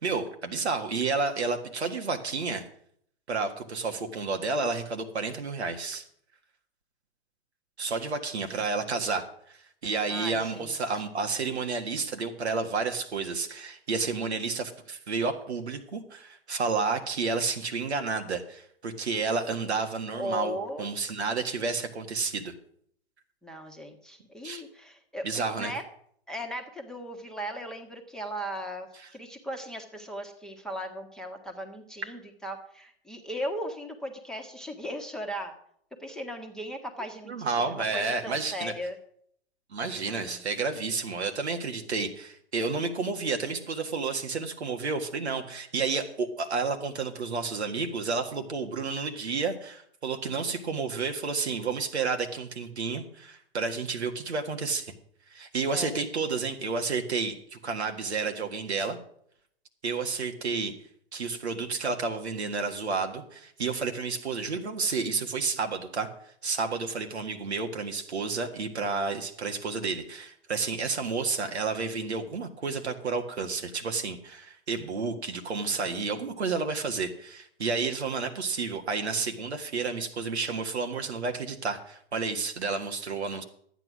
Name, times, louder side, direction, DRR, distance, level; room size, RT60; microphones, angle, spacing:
voice 1, 0.0-2.7 3.3-6.0 7.8-22.5 24.4-24.6 25.2-25.7 37.2-38.7 39.7-54.9 55.3-59.0 59.8-60.8 61.1-66.1 66.4-83.4, right 4 dB, 85° right, 5 dB, 1.8 m, -31 dB
voice 2, 10.1-11.0 20.1-20.9 23.4-25.8 26.3-35.5 36.0-39.0 40.1-40.4 55.7-55.9, equal, ahead, 2 dB, 1.5 m, -37 dB
12.5 x 9.1 x 6.1 m, 0.66 s
hypercardioid pair, 115°, 32 cm